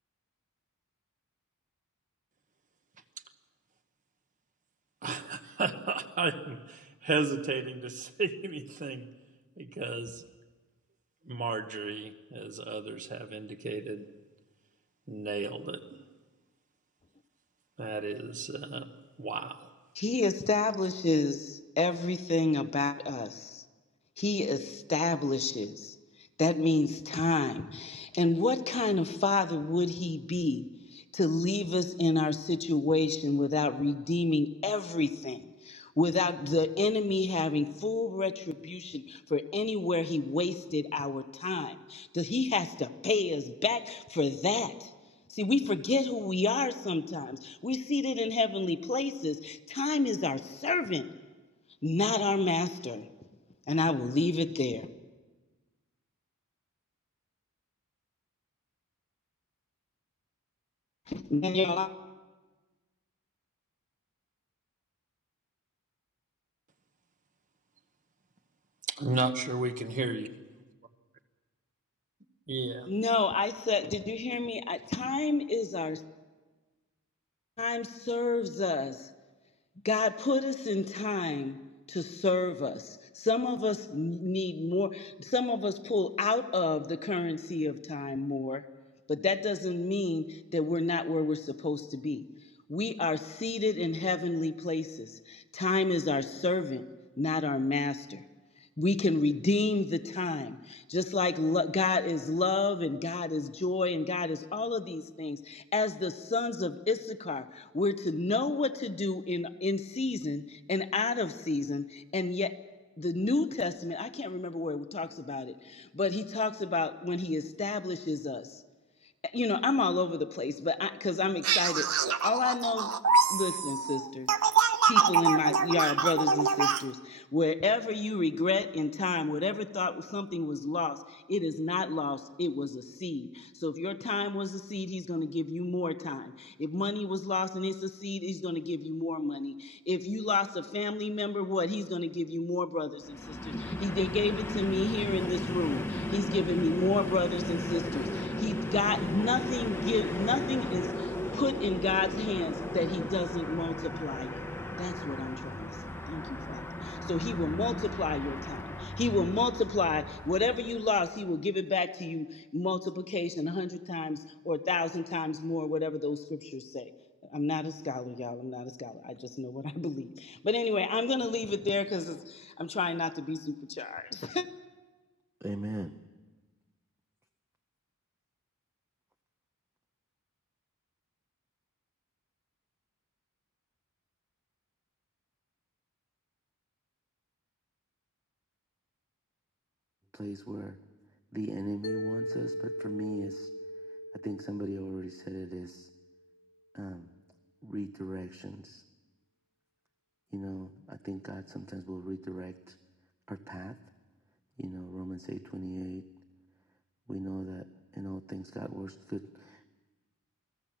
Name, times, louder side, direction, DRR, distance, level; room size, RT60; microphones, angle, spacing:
voice 1, 5.0-9.1 9.6-10.2 11.2-14.0 15.1-15.8 17.8-18.9 19.2-19.7 68.9-70.3 72.5-72.9, right 3 dB, 35° right, 8 dB, 1.2 m, -33 dB
voice 2, 20.0-23.6 24.2-26.0 26.4-44.9 45.3-51.1 51.8-53.0 53.7-54.9 61.1-61.9 72.9-76.0 77.6-79.1 79.8-81.6 81.9-88.6 89.1-92.2 92.7-96.8 97.2-98.2 98.8-112.5 113.0-118.6 119.2-122.9 123.3-124.3 124.9-154.4 154.8-155.8 156.1-166.9 167.3-174.5, left 3 dB, 30° left, 10 dB, 0.7 m, -30 dB
sound 1, 121.4-126.8, right 5 dB, 80° right, 0.8 m, -25 dB
Train, 143.0-161.1, left 1 dB, 10° left, 1.0 m, -36 dB
voice 3, 175.4-175.9 190.1-190.8 191.3-193.5 194.1-195.9 196.7-197.1 197.6-198.8 200.3-202.8 203.3-203.8 204.6-206.0 207.1-207.6 207.9-209.7, right 1 dB, 10° right, 7 dB, 0.6 m, -39 dB
Mallet percussion, 191.8-196.0, equal, 60° left, 1.2 m, -38 dB
28.5 x 19.0 x 7.4 m, 1.3 s
head